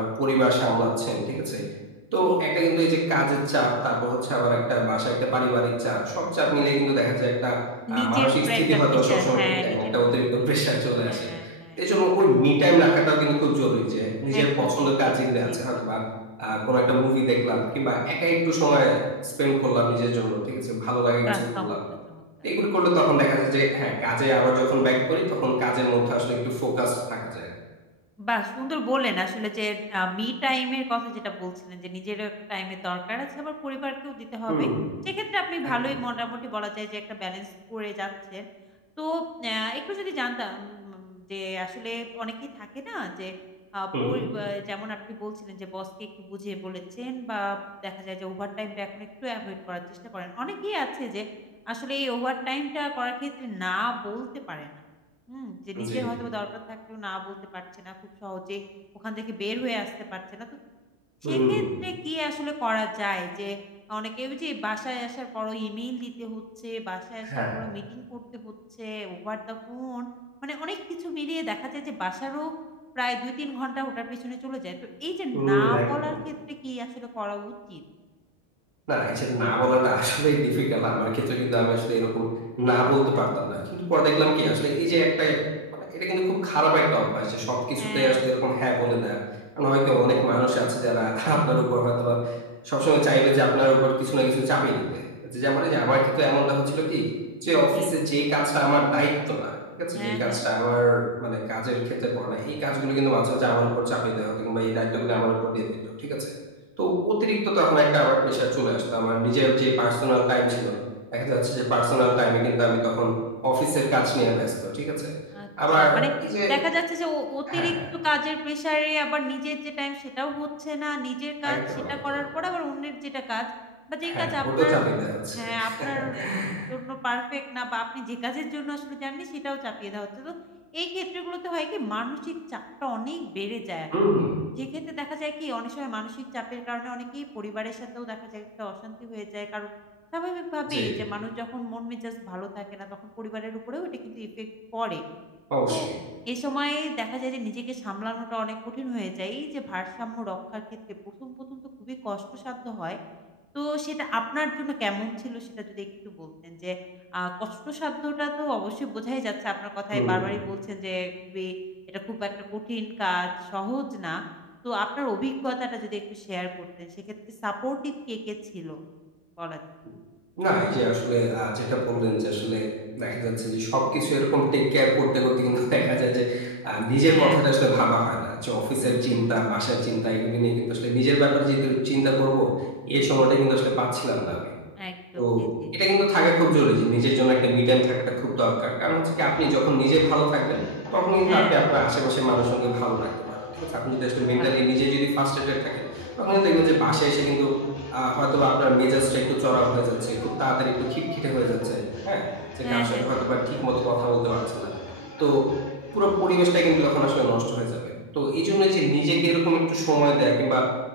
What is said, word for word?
পরিবার সামলাচ্ছেন, ঠিক আছে? তো একটা কিন্তু এই যে কাজের চাপ, তারপর হচ্ছে আবার একটা বাসায় একটা পারিবারিক চাপ, সব চাপ মিলিয়ে কিন্তু দেখা যায় একটা আ নিজের মানসিক উপরে স্থিতি একটা হয়তো প্রেশার সবসময় ঠিক হ্যাঁ, থাকে না। নিজের একটা অতিরিক্ত প্রেশার চলে আসে। হ্যাঁ, হ্যাঁ। এজন্য ওই মি টাইম রাখাটাও কিন্তু খুব জরুরি যে নিজের একদম ঠিক। পছন্দের কাজ যেগুলো জি। আছে হয়তোবা আ কোন একটা মুভি দেখলাম কিংবা একা একটু সময় স্পেন্ড করলাম নিজের জন্য, ঠিক আছে? ভালো লাগা বাহ! কিছু করলাম। চমৎকার, চমৎকার। এগুলো করলে তখন দেখা যায় যে হ্যাঁ, কাজে আবার যখন ব্যাক করি তখন কাজের মধ্যে আসলে একটু ফোকাস থাকা যায়। বাহ! সুন্দর বললেন আসলে যে আ মি টাইম এর কথা যেটা বলছিলেন যে নিজেরও একটা টাইমের দরকার আছে আবার পরিবারকেও দিতে হবে। হুম, সেক্ষেত্রে আপনি ভালোই একদম। মোটামুটি বলা যায় যে একটা ব্যালেন্স করে যাচ্ছেন। তো অ্যা একটু যদি জানতাম উম যে আসলে অনেকেই থাকে না যে আ হুম, পরি বা যেমন আপনি বলছিলেন যে বসকে একটু বুঝিয়ে বলেছেন বা দেখা যায় যে ওভারটাইমটা এখন একটু এভয়েড করার চেষ্টা করেন। অনেকেই আছে যে আসলে এই ওভারটাইমটা করার ক্ষেত্রে না বলতে পারে না। হুম, যে জি। নিজের হয়তোবা দরকার থাকলেও না বলতে পারছে না খুব সহজেই ওখান থেকে বের হয়ে আসতে পারছে না। তো হুম, সেক্ষেত্রে কি আসলে করা যায়? যে অনেকে ওই যে বাসায় আসার পরও ইমেইল দিতে হচ্ছে, বাসায় আসার হ্যাঁ, পরও মিটিং করতে হচ্ছে, ওভার দ্য ফোন মানে অনেক কিছু মিলিয়ে দেখা যায় যে বাসারও প্রায় দুই তিন ঘন্টা ওটার পেছনে চলে যায়। তো এই যে হুম, না বলার একদম। ক্ষেত্রে কি আসলে করা উচিত? না, এই যে না বলাটা আসলেই ডিফিকাল্ট। আমার ক্ষেত্রে কিন্তু আমি আসলে এরকম না বলতে পারতাম না। কিন্তু পরে দেখলাম কি আসলে এই যে একটা মানে এটা কিন্তু খুব খারাপ একটা অভ্যাস যে সবকিছুতে হ্যাঁ, আসলে এরকম হ্যাঁ বলে দেয়া। কারণ হয়তো অনেক মানুষ আছে যারা আপনার উপর হয়তোবা সবসময় চাইবে যে আপনার উপর কিছু না কিছু চাপিয়ে দিতে। যে যেমন এই যে আমার ক্ষেত্রে এমনটা হচ্ছিল কি যে জি। অফিসে যে কাজটা আমার দায়িত্ব না, ঠিক আছে? যে হ্যাঁ, হ্যাঁ। কাজটা আমার মানে কাজের ক্ষেত্রে পড়ে না, এই কাজগুলো কিন্তু মাঝে, মাঝে আমার উপর চাপিয়ে দেওয়া হতো কিংবা এই দায়িত্বগুলো আমার উপর দিয়ে দিত। ঠিক আছে? তো অতিরিক্ত তখন একটা আবার প্রেশার চলে আসতো। আমার নিজের যে পার্সোনাল টাইম ছিল, দেখা যাচ্ছে যে পার্সোনাল টাইমে কিন্তু আমি তখন অফিসের কাজ নিয়ে ব্যস্ত। ঠিক আছে? আচ্ছা। আবার মানে এই যে দেখা যাচ্ছে যে অ হ্যাঁ, অতিরিক্ত কাজের প্রেশারে আবার নিজের যে টাইম সেটাও হচ্ছে না। নিজের কাজ একদম, সেটা একদম। করার পর আবার অন্যের যেটা কাজ বা যে কাজ হ্যাঁ, ওটাও আপনার চাপিয়ে দেওয়া হচ্ছে। হ্যাঁ, আপনার জন্য পারফেক্ট না বা আপনি যে কাজের জন্য আসলে যাননি সেটাও চাপিয়ে দেওয়া হচ্ছে। তো এই ক্ষেত্রগুলোতে হয় কি মানসিক চাপটা অনেক বেড়ে যায়। হুম, যেক্ষেত্রে দেখা যায় কি অনেক সময় মানসিক চাপের কারণে অনেকেই পরিবারের সাথেও দেখা যায় একটা অশান্তি হয়ে যায়। কারণ জি, স্বাভাবিকভাবেই যে মানুষ যখন মন মেজাজ ভালো থাকে না তখন পরিবারের উপরেও এটা কিন্তু ইফেক্ট পড়ে। তো অবশ্যই। এ সময়ে দেখা যায় যে নিজেকে সামলানোটা অনেক কঠিন হয়ে যায়। এই যে ভারসাম্য রক্ষার ক্ষেত্রে ১ম, ১ম তো খুবই কষ্টসাধ্য হয়। তো সেটা আপনার জন্য কেমন ছিল সেটা যদি একটু বলতেন? যে আ কষ্টসাধ্যটা তো অবশ্যই বোঝাই যাচ্ছে আপনার কথায় হুম। বারবারই বলছেন যে খুবই এটা খুব একটা কঠিন কাজ, সহজ না। তো আপনার অভিজ্ঞতাটা যদি একটু শেয়ার করতেন সেক্ষেত্রে সাপোর্টিভ কে, কে ছিল? বলা যায়। না, এই যে আসলে আ যেটা বললেন যে আসলে দেখা যাচ্ছে যে সবকিছু এরকম টেক কেয়ার করতে, করতে কিন্তু দেখা যায় যে আ নিজের হ্যাঁ। কথাটা আসলে ভাবা হয় না। যে অফিসের হুম, হুম। চিন্তা, বাসার চিন্তা এগুলো নিয়ে কিন্তু আসলে নিজের ব্যাপারে যেহেতু চিন্তা করব, এই সময়টা কিন্তু আসলে পাচ্ছিলাম না আমি। তো একদম। জি, জি। এটা কিন্তু থাকা খুব জরুরি যে নিজের জন্য একটা মি টাইম থাকাটা খুব দরকার। কারণ হচ্ছে কি আপনি যখন নিজে ভালো থাকবেন, তখন কিন্তু হ্যাঁ, আপনি আপনার আশেপাশের মানুষজনকে ভালো রাখতে পারবেন। ঠিক আছে? আপনি যদি আসলে বাহ! মেন্টালি নিজে যদি ফ্রাস্ট্রেটেড থাকেন, তখন কিন্তু দেখবেন যে বাসায় এসে কিন্তু আ হয়তোবা আপনার মেজাজটা একটু চড়া হয়ে যাচ্ছে, খুব তাড়াতাড়ি একটু খিটখিটে হয়ে যাচ্ছে। হ্যাঁ? যে হ্যাঁ, কারো সাথে হ্যাঁ, হ্যাঁ। হয়তোবা ঠিকমতো কথা বলতে পারছে না। তো পুরো পরিবেশটাই কিন্তু তখন আসলে নষ্ট হয়ে যাবে। তো এইজন্য যে নিজেকে এরকম একটু সময় দেয়া কিংবা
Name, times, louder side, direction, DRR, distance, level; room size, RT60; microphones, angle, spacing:
voice 1, 0.0-1.6 2.1-7.6 7.9-16.0 16.4-21.8 22.4-27.5 34.5-34.8 43.9-44.2 55.7-56.1 61.2-61.7 67.2-67.6 75.3-76.2 78.9-82.2 82.6-85.5 85.7-89.2 89.6-92.4 92.6-97.0 97.4-105.7 106.0-106.3 106.8-110.7 111.1-113.1 113.4-115.1 115.6-116.5 117.5-117.8 121.4-122.2 124.0-125.7 126.1-126.7 133.9-134.4 140.7-140.9 145.5-145.9 159.9-160.3 170.4-172.7 172.9-182.5 182.9-184.5 185.2-190.6 190.9-197.5 197.9-202.2 202.6-204.7 205.2-205.5 205.9-210.7, right 1 dB, 60° right, -4 dB, 1.5 m, -23 dB
voice 2, 7.9-10.0 11.1-11.8 14.3-15.2 15.5-15.8 21.2-21.8 22.1-22.2 28.2-34.7 35.1-38.4 39.0-43.3 43.7-51.3 51.7-54.7 55.3-57.9 58.2-58.6 59.0-60.5 61.2-63.6 63.9-70.1 70.4-72.5 73.0-74.7 75.0-76.3 76.6-77.8 82.8-82.9 87.8-88.3 97.7-97.9 99.9-100.5 104.6-105.2 115.3-115.5 115.8-116.1 116.5-121.6 121.9-123.5 123.9-124.8 125.3-130.3 130.7-133.9 134.6-139.7 140.1-142.9 143.2-145.0 145.7-145.9 146.3-150.6 151.2-153.0 153.5-156.8 157.1-161.5 162.1-164.2 164.6-166.9 167.4-168.8 169.4-169.6 177.1-177.6 178.8-179.4 184.8-185.7 191.2-191.7 194.4-194.5 202.6-203.4, left 1 dB, ahead, 4 dB, 0.3 m, -32 dB
sound 1, 189.3-207.3, left 3 dB, 25° left, 0.7 m, -39 dB
9.8 x 4.0 x 5.6 m, 1.2 s
omnidirectional pair, 1.2 m